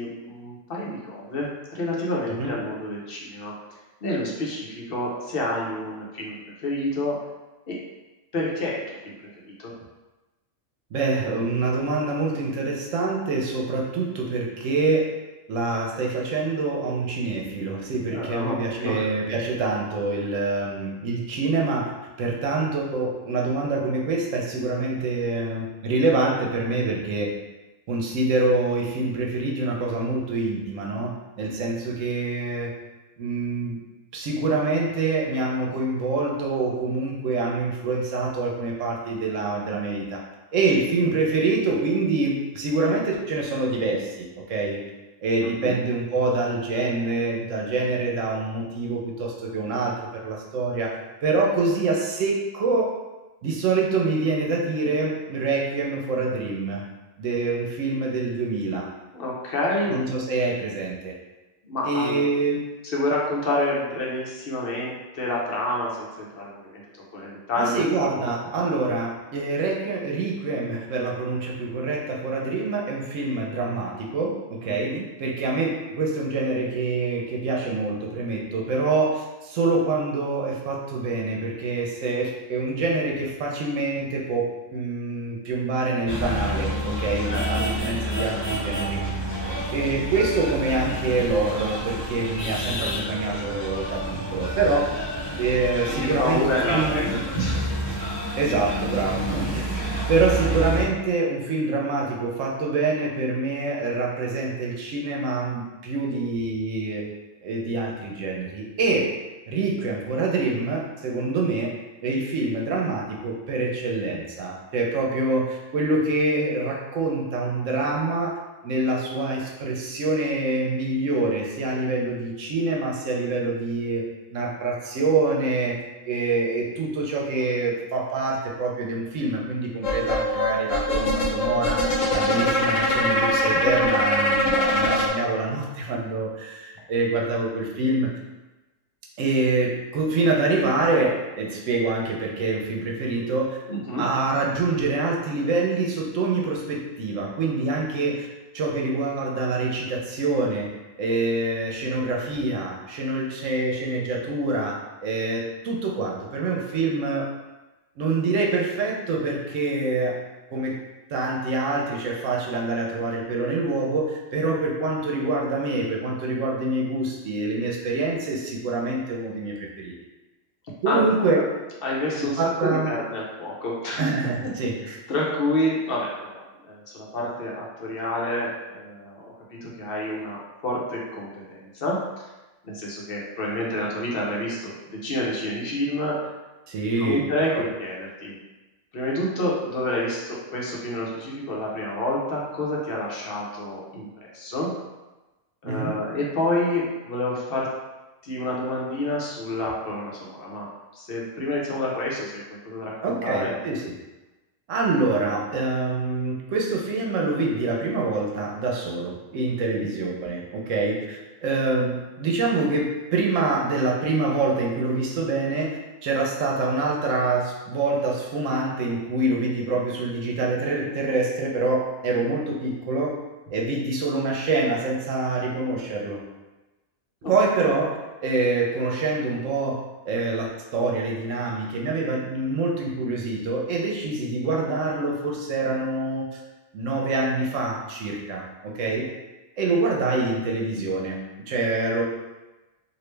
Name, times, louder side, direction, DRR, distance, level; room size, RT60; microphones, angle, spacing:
voice 1, 0.0-3.5 4.0-7.2 7.7-7.8 8.3-9.7 18.1-19.1 45.6-45.7 59.1-60.5 61.6-62.2 62.9-66.8 67.1-67.8 68.2-68.3 74.6-75.0 87.3-87.4 95.9-97.7 143.7-144.0 170.9-171.4 171.8-174.1 175.1-176.3 176.7-182.2 182.6-186.2 187.0-188.3 188.9-194.7 195.6-197.7 198.2-200.7 200.9-203.6 209.8-209.9 227.2-227.3 227.6-227.7, left 1 dB, 55° left, -3 dB, 0.9 m, -28 dB
voice 2, 10.9-15.1 15.5-21.9 22.2-27.3 27.9-32.7 33.2-33.8 34.1-40.2 40.5-44.8 45.2-52.9 53.4-56.8 57.2-58.9 59.9-61.1 61.8-62.6 67.6-89.0 89.7-94.9 95.4-97.0 98.4-107.1 107.4-109.1 109.5-111.8 112.0-118.4 118.6-124.0 124.3-125.7 126.0-131.8 132.1-138.1 139.2-143.6 144.0-148.3 148.5-150.7 151.0-157.3 158.0-160.2 160.5-160.8 161.1-169.9 170.8-171.4 172.2-172.9 174.0-175.0 186.7-187.2 187.5-187.6 195.6-196.0 203.0-204.0 204.7-223.2 223.5-226.2 227.3-229.8 230.1-236.4 236.7-239.1 239.6-241.2 241.5-242.0, right 3 dB, 75° right, -1 dB, 1.0 m, -25 dB
sound 1, 86.1-100.8, right 1 dB, 20° right, 1.0 m, -29 dB
sound 2, 129.8-135.1, left 1 dB, 75° left, 1.0 m, -22 dB
3.1 x 2.5 x 3.2 m, 1.1 s
omnidirectional pair, 1.3 m